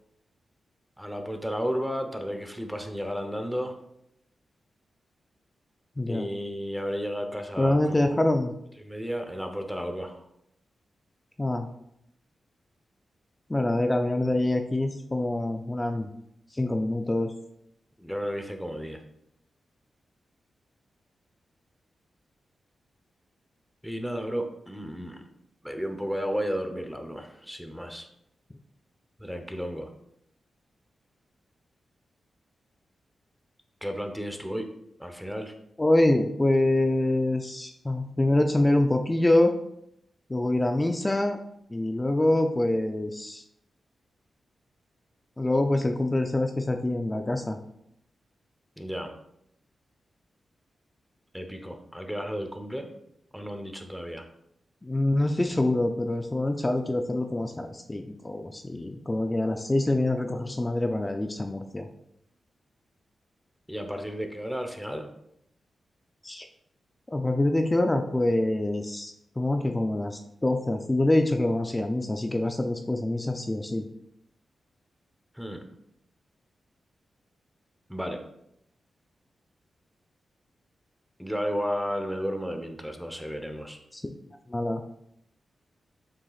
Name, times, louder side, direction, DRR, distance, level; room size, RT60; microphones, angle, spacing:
voice 1, 1.0-3.7 6.1-8.2 8.8-10.3 18.0-19.0 23.8-25.2 25.6-28.1 29.2-29.9 33.8-34.7 35.0-35.5 48.8-49.1 51.3-52.9 53.3-54.3 63.7-65.1 75.3-75.6 77.9-78.2 81.2-83.8, equal, ahead, 5 dB, 0.8 m, -33 dB
voice 2, 6.0-6.3 7.6-8.5 11.4-11.7 13.5-16.1 16.5-17.3 35.8-39.5 40.3-41.4 41.7-43.4 45.4-47.6 54.8-61.9 66.2-66.5 67.1-73.9 83.9-84.1 84.5-84.8, left 1 dB, 15° left, 5 dB, 0.5 m, -25 dB
7.4 x 6.5 x 2.4 m, 0.76 s
wide cardioid pair, 100°, 0 cm